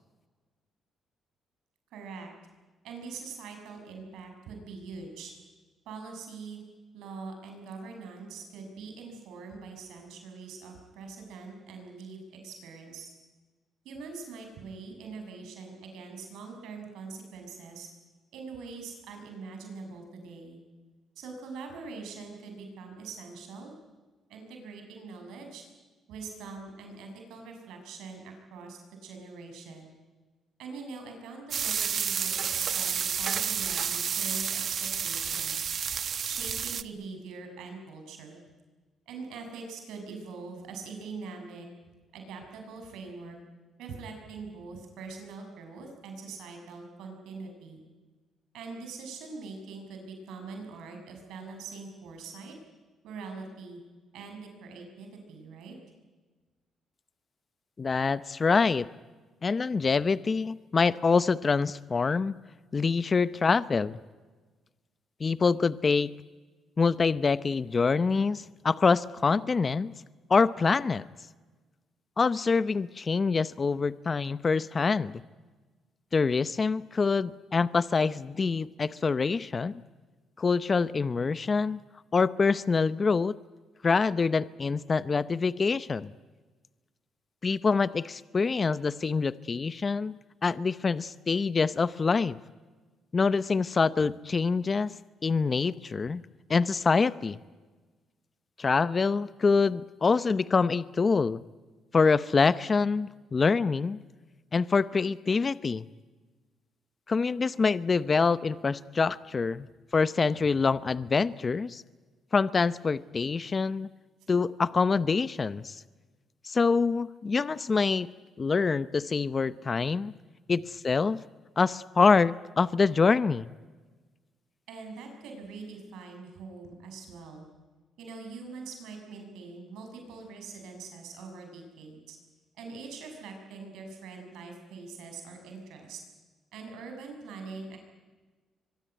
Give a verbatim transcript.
Correct. And the societal impact would be huge. Policy, law, and governance could be informed by centuries of precedent and lived experience. Humans might weigh innovation against long term consequences in ways unimaginable today. So, collaboration could become essential, integrating knowledge, wisdom, and ethical reflection across the generation. And you know, accountability might extend far beyond current expectations, shaping behavior and culture. And ethics could evolve as a dynamic, adaptable framework reflecting both personal growth and societal continuity. And decision making could become an art of balancing foresight, morality, and the creativity, right? That's right. And longevity might also transform leisure travel. People could take multi decade journeys across continents or planets, observing changes over time firsthand. Tourism could emphasize deep exploration, cultural immersion, or personal growth rather than instant gratification. People might experience the same location at different stages of life, noticing subtle changes in nature and society. Travel could also become a tool for reflection, learning, and for creativity. Communities might develop infrastructure for century long adventures, from transportation to accommodations. So, humans might learn to savor time itself as part of the journey. And that could redefine home as well. You know, humans might maintain multiple residences over decades, and each reflecting different life phases or interests. And urban planning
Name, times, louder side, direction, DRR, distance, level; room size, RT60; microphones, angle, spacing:
voice 1, 1.9-2.3 2.8-5.3 5.8-6.6 6.9-13.1 13.8-17.9 18.3-20.6 21.2-23.7 24.3-25.6 26.1-29.9 30.6-35.7 36.2-38.4 39.1-41.7 42.1-43.4 43.8-47.8 48.5-52.6 53.0-53.8 54.1-55.8 124.7-127.4 128.0-132.2 132.6-136.0 136.5-137.8, right 4 dB, 85° right, 4 dB, 6.5 m, -43 dB
sound 1, 31.5-36.8, right 7 dB, 55° right, 1.0 m, -30 dB
voice 2, 57.8-58.9 59.4-62.3 62.7-64.0 65.2-66.1 66.8-69.9 70.3-71.0 72.2-75.2 76.1-79.7 80.4-81.8 82.1-83.4 83.8-86.1 87.4-90.1 90.4-92.4 93.1-94.9 95.2-96.2 96.5-97.4 98.6-101.4 101.9-104.0 104.5-105.9 107.1-109.7 109.9-111.8 112.3-113.9 114.3-115.8 116.4-118.1 118.4-120.1 120.5-121.2 121.6-123.5, left 4 dB, 35° left, 16 dB, 0.7 m, -25 dB
23.5 x 23.0 x 9.1 m, 1.3 s
cardioid pair, 90°, 0 cm